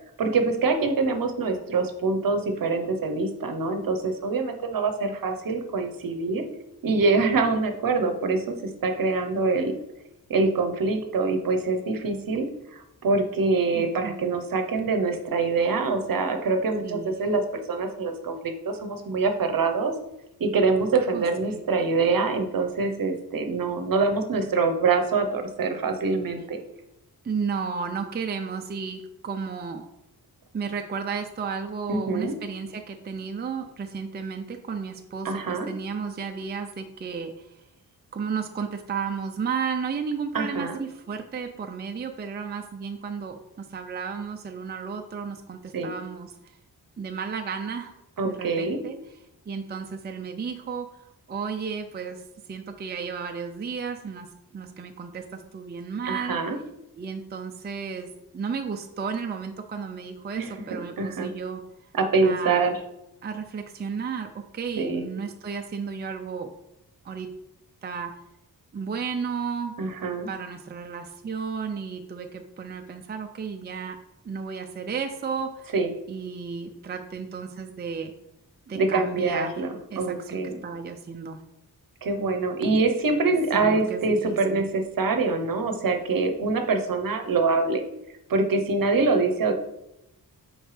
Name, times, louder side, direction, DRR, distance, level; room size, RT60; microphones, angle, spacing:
voice 1, 0.2-6.4 6.8-8.5 8.8-9.7 10.3-12.5 12.7-19.9 20.4-26.6 31.9-32.3 35.2-35.7 40.3-40.8 45.7-45.9 48.2-48.8 56.0-56.6 60.4-60.5 61.0-61.3 61.9-62.8 64.8-65.0 69.8-70.3 75.7-75.9 78.8-79.7 80.0-80.6 82.0-87.8 88.3-89.5, right 3 dB, 60° right, 6 dB, 0.9 m, -25 dB
voice 2, 13.7-14.2 16.8-17.1 21.1-21.6 27.2-29.9 30.5-37.6 38.1-46.4 47.0-47.9 48.2-49.0 49.5-52.2 52.5-54.3 54.5-56.4 57.0-61.6 62.2-62.6 63.2-66.5 67.0-67.3 67.8-68.1 68.7-69.7 70.3-74.0 74.2-75.7 76.1-78.1 78.7-81.4 83.5-84.6, right 5 dB, 25° right, 5 dB, 0.4 m, -33 dB
7.8 x 4.4 x 3.2 m, 0.87 s
wide cardioid pair, 150°, 38 cm